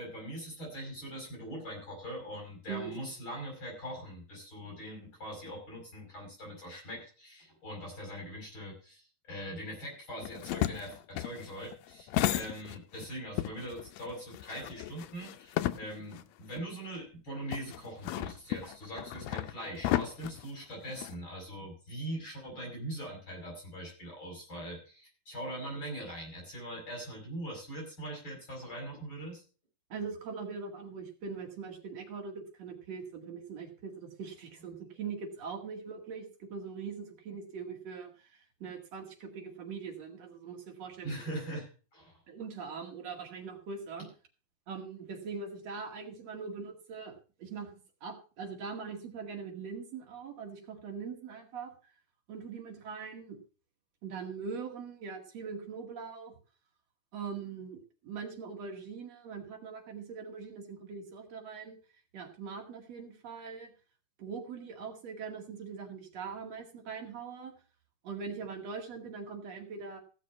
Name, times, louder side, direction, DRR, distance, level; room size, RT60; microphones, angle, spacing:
voice 1, 0.0-29.4 38.6-38.7 41.0-42.2, right 1 dB, 35° left, -1 dB, 5.9 m, -42 dB
sound 1, 10.2-13.1 13.4-16.2 16.6-16.7 17.5-21.2, left 14 dB, 85° left, 1.5 m, -34 dB
voice 2, 29.9-41.1 42.3-44.1 44.7-47.7 48.0-51.7 52.3-53.4 54.0-56.4 57.1-61.8 62.1-63.7 64.2-67.5 68.0-70.0, right 5 dB, 50° right, 2 dB, 3.1 m, -42 dB
16.0 x 6.7 x 6.0 m, 0.38 s
omnidirectional pair, 4.0 m